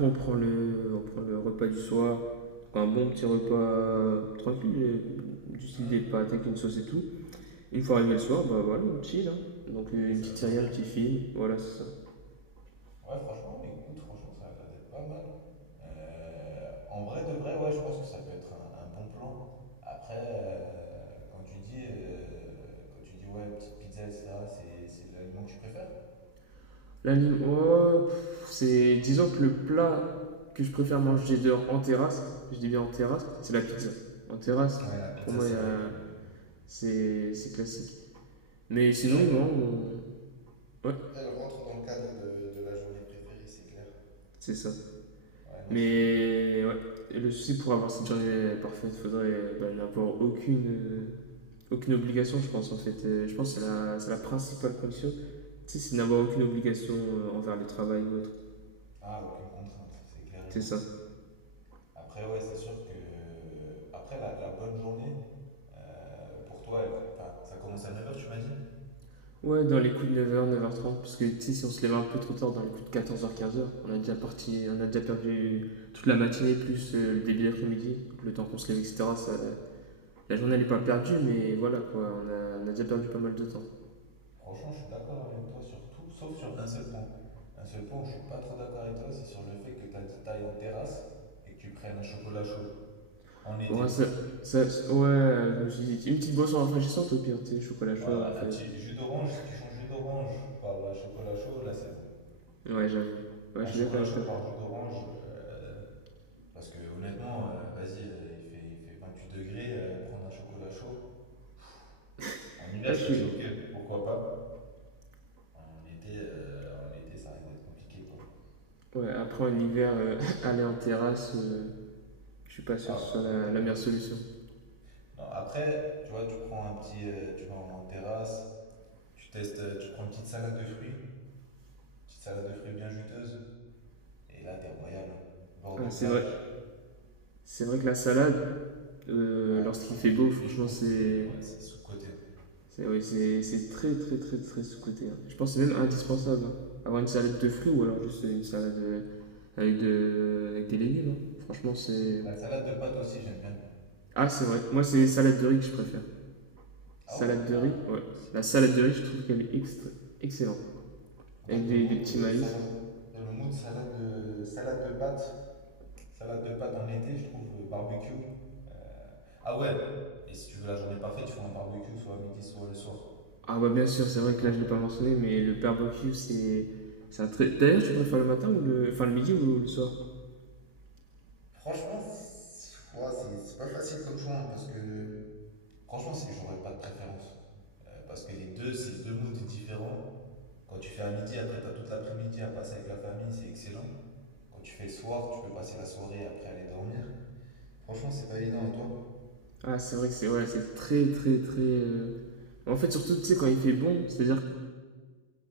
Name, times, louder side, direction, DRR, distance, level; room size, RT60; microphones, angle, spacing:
voice 1, 0.0-2.2 2.7-11.9 27.0-30.1 30.6-32.2 32.5-34.0 34.3-34.8 35.3-36.0 36.7-37.9 38.7-40.1 40.8-41.0 44.4-44.8 45.7-46.8 47.1-51.2 51.7-55.3 55.7-58.3 60.5-60.9 69.4-79.6 80.3-83.6 93.3-93.4 93.7-94.2 94.4-98.6 102.6-103.2 103.5-104.2 112.2-113.3 118.9-121.7 122.5-124.3 135.8-136.2 137.5-138.5 139.1-141.4 142.7-146.6 146.9-149.1 149.6-151.2 151.5-152.3 154.2-156.1 157.1-158.0 158.3-160.6 161.5-162.5 173.5-176.7 177.1-179.9 199.6-202.1 202.7-204.4, right 4 dB, 40° right, 6 dB, 1.7 m, -28 dB
voice 2, 5.7-6.1 10.1-10.7 13.0-15.4 15.8-19.4 19.8-26.0 34.8-36.3 38.9-39.5 41.1-43.9 45.4-46.2 59.0-60.8 62.0-65.2 65.7-68.6 84.4-87.2 87.5-91.1 91.4-92.7 93.4-93.9 98.0-102.1 103.6-105.9 106.3-111.0 111.6-112.0 112.6-114.3 115.5-118.2 122.8-123.7 124.8-128.4 129.2-131.1 132.1-133.4 134.3-135.3 135.6-136.3 139.5-140.1 140.4-142.2 152.2-153.6 157.1-157.8 158.1-158.3 161.4-162.7 163.1-165.4 166.1-168.3 168.7-169.9 170.3-173.1 174.2-174.5 181.5-185.2 185.9-190.0 190.7-194.0 194.5-197.1 197.5-199.0, equal, 15° right, -2 dB, 7.7 m, -38 dB
28.0 x 25.0 x 7.8 m, 1.4 s
omnidirectional pair, 2.4 m